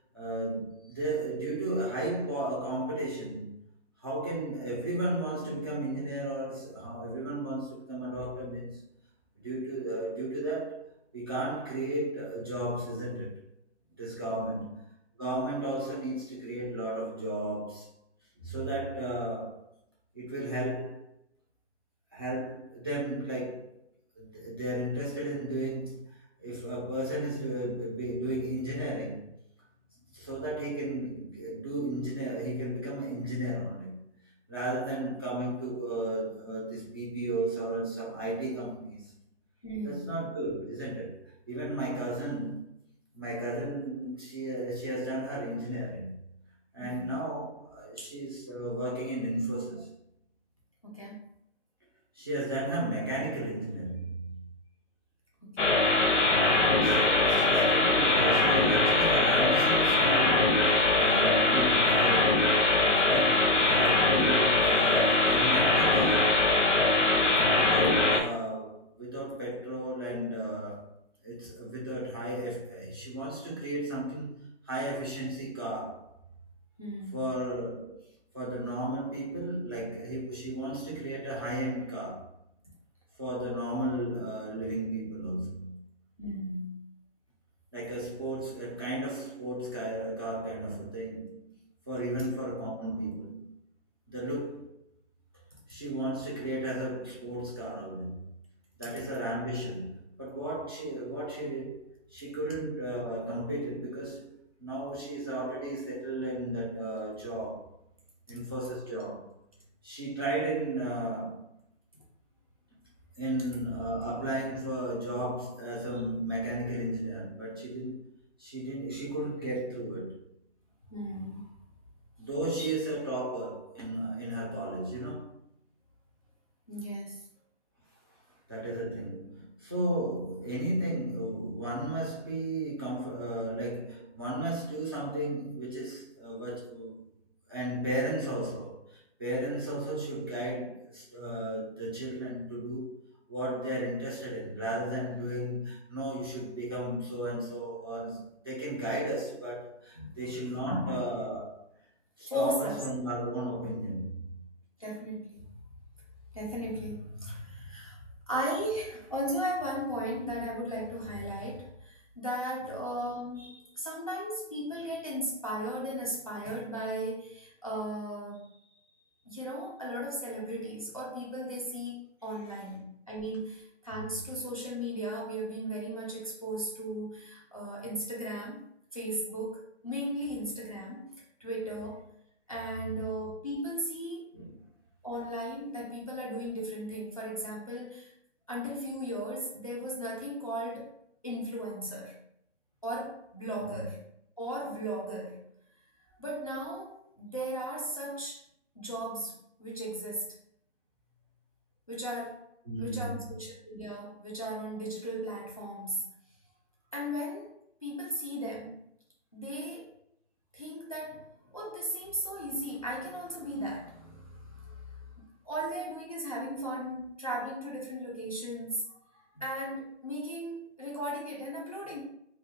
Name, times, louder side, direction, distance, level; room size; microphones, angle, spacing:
voice 1, 0.1-3.5 4.0-8.8 9.4-10.9 11.1-13.3 14.0-14.8 15.2-17.9 18.4-19.7 20.1-21.0 22.1-23.8 24.2-26.0 26.4-29.3 30.1-34.1 34.5-39.1 39.8-41.2 41.5-42.6 43.1-46.2 46.7-49.9 52.1-54.4 56.7-62.5 63.1-66.6 67.5-70.9 71.2-76.0 77.1-78.0 78.3-82.3 83.2-85.8 87.7-91.6 91.9-93.5 94.1-94.7 95.7-98.3 98.8-104.3 104.6-107.7 108.3-109.3 109.8-111.5 113.2-118.0 118.4-120.1 122.2-125.3 128.5-137.0 137.5-142.9 143.3-151.6 152.2-154.4 162.6-162.7 184.3-184.6 193.6-193.8 202.7-203.3, right 1 dB, 20° right, 0.5 m, -34 dB
voice 2, 14.3-14.7 39.6-40.2 46.8-47.2 48.0-48.1 50.8-51.3 55.4-55.8 67.4-67.5 76.8-77.3 86.2-86.9 120.9-121.6 122.6-122.7 126.7-127.2 150.0-151.0 152.3-152.8 154.8-155.4 156.3-158.0 158.3-168.5 169.3-178.6 178.9-181.1 181.4-182.1 182.5-184.3 185.0-188.1 188.5-190.9 191.2-192.2 192.8-194.0 194.4-195.4 196.2-198.4 198.8-200.4 201.9-202.5 202.8-206.0 206.9-207.5 207.8-208.8 209.3-209.9 210.5-215.1 215.4-218.8 219.4-222.0, equal, 30° left, 0.4 m, -36 dB
sound 1, 55.6-68.2, left 2 dB, 85° left, 0.7 m, -23 dB
2.3 x 2.3 x 3.2 m
figure-of-eight pair, 155°, 36 cm